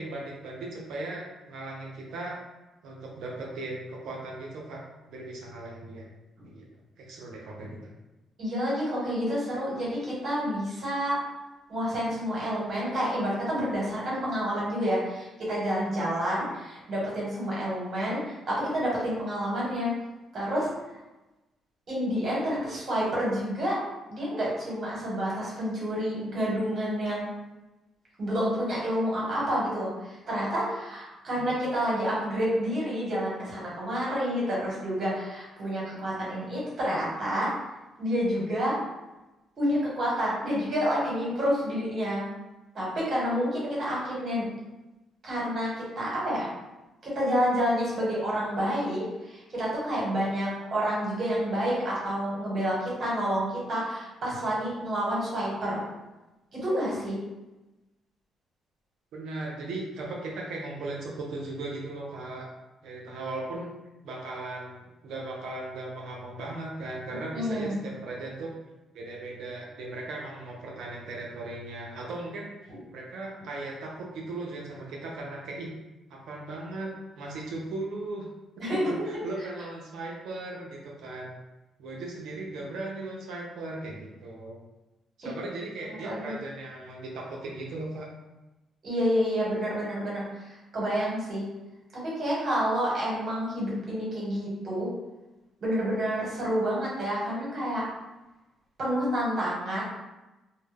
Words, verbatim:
bandit-bandit supaya ngalangin kita untuk dapetin kekuatan gitu Kak, biar bisa ngalahin dia. Gitu. Kayak seru deh kalau kayak gitu. Iya lagi kalau kayak gitu seru. Jadi kita bisa nguasain semua elemen kayak ibarat kata berdasarkan pengalaman juga ya. Kita jalan-jalan, dapetin semua elemen, tapi kita dapetin pengalamannya. Terus in the end ternyata swiper juga dia nggak cuma sebatas pencuri gadungan yang belum punya ilmu apa-apa gitu. Ternyata karena kita lagi upgrade diri, jalan ke sana kemari, terus juga punya kekuatan ini, itu ternyata dia juga punya kekuatan, dia juga lagi improve dirinya. Tapi karena mungkin kita akhirnya, karena kita apa ya, kita jalan-jalannya sebagai orang baik, kita tuh kayak banyak orang juga yang baik atau ngebela kita, nolong kita pas lagi ngelawan swiper. Gitu gak sih? Benar, jadi apa kita kayak ngumpulin sekutu juga gitu loh Kak. Ya, di tengah walaupun bakalan nggak bakalan gampang-gampang banget kan, karena bisa aja Mm-mm. setiap kerajaan tuh beda-beda. Di mereka emang mau pertahanin teritorinya, atau mungkin mereka kayak takut gitu loh join sama kita karena kayak ih apaan banget masih cupu lu, lu pengen lawan swiper gitu kan. Gue aja sendiri gak berani lawan swiper kayak gitu. Ih, Swiper jadi kayak dia astaga. kerajaan yang emang ditakutin gitu loh Kak. Iya, iya, iya, benar, benar, benar. Kebayang sih. Tapi kayak kalau emang hidup ini kayak gitu, bener-bener seru banget ya. Karena kayak penuh tantangan,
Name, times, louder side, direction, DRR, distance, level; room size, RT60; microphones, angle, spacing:
voice 1, 0.0-2.4 2.8-4.8 5.1-6.0 6.5-6.7 7.0-7.8 31.3-31.5 59.1-62.5 62.8-63.7 64.0-68.5 68.9-75.7 76.1-76.9 77.2-78.2 78.8-81.3 81.8-84.6 85.2-88.1, right 2 dB, 80° right, -2 dB, 0.5 m, -37 dB
voice 2, 8.4-11.2 11.7-19.9 20.3-20.7 21.9-23.8 24.1-27.3 28.2-37.5 38.0-38.8 39.6-42.2 42.7-44.4 45.2-46.5 47.0-55.8 56.5-57.2 67.3-67.8 78.6-79.1 86.0-86.3 88.8-91.4 91.9-94.9 95.6-97.8 98.8-99.8, equal, 50° right, -5 dB, 1.2 m, -29 dB
2.1 x 2.1 x 3.3 m, 1.0 s
cardioid pair, 90°, 0 cm